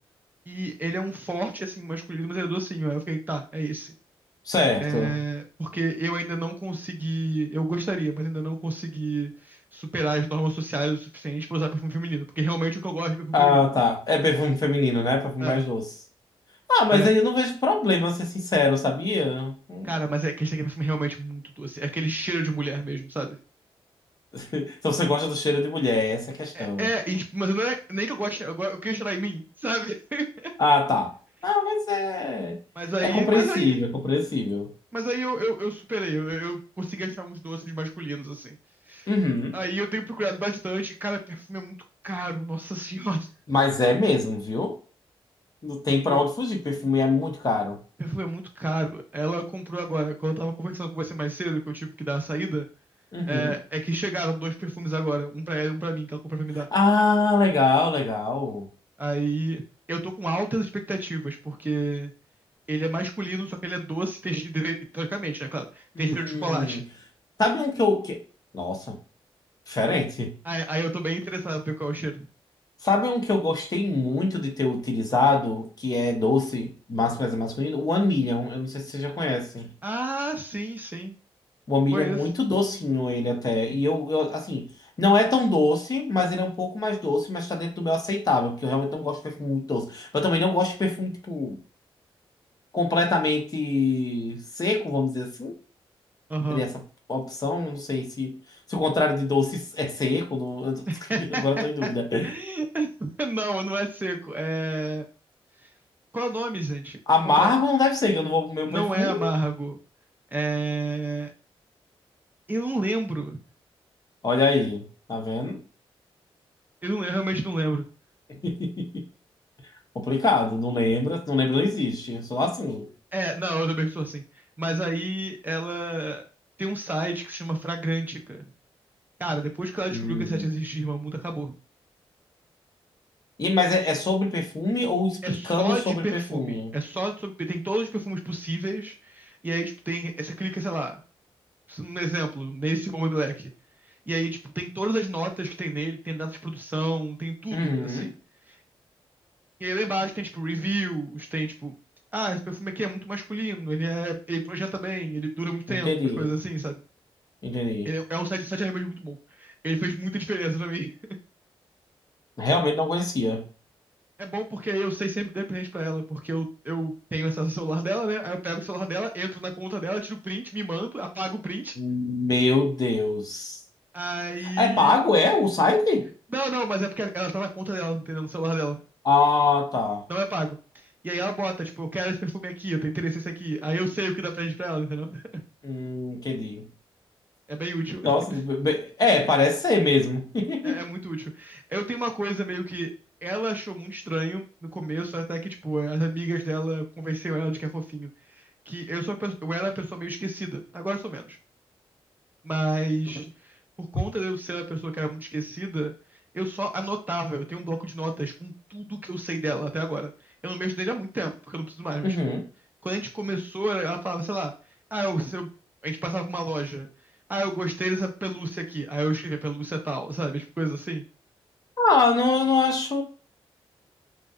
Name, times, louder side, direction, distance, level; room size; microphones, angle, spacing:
voice 1, 0.5-3.9 4.8-13.7 15.4-15.6 16.9-17.1 19.8-23.4 26.5-30.5 32.8-33.8 34.9-38.6 38.9-39.1 39.5-41.8 42.0-43.3 46.1-46.2 48.0-52.7 53.3-56.7 59.0-59.6 59.9-62.1 62.7-66.9 70.4-72.3 79.8-81.2 81.9-82.3 96.3-96.7 100.9-101.9 102.2-105.0 106.1-107.0 107.4-107.5 108.6-109.8 110.3-111.3 112.5-113.4 116.8-117.9 123.1-124.2 124.6-126.2 126.6-128.5 129.2-131.5 135.2-141.0 141.7-143.5 144.1-148.1 148.5-148.6 149.6-151.7 152.1-156.8 157.8-161.2 164.2-171.8 173.9-175.0 176.3-178.8 180.1-185.4 187.5-188.2 190.6-192.9 193.2-201.4 202.4-205.9 206.3-210.1 210.4-212.4 212.8-214.5 214.9-215.5 215.8-216.9 217.3-221.0, right 1 dB, 20° right, 0.4 m, -30 dB
voice 2, 4.5-5.2 13.3-15.9 16.7-19.9 24.3-26.9 30.6-31.1 31.4-32.6 33.0-34.7 39.1-39.6 43.5-44.8 45.6-47.8 53.1-53.5 56.7-58.7 66.0-66.8 67.4-68.2 68.5-69.0 69.7-70.4 72.8-79.7 81.7-84.7 85.0-91.6 92.7-95.5 96.5-96.7 97.1-98.4 98.7-100.9 101.2-102.3 107.1-109.3 114.2-115.6 118.4-119.0 119.9-122.9 129.9-130.4 133.4-136.7 147.5-148.1 155.7-156.3 157.4-157.9 162.4-163.5 171.8-173.6 174.6-176.1 179.1-180.1 185.6-186.6 188.0-190.8 212.0-212.4 221.8-223.0, left 3 dB, 40° left, 0.7 m, -24 dB
2.6 x 2.2 x 2.3 m
cardioid pair, 75°, 10 cm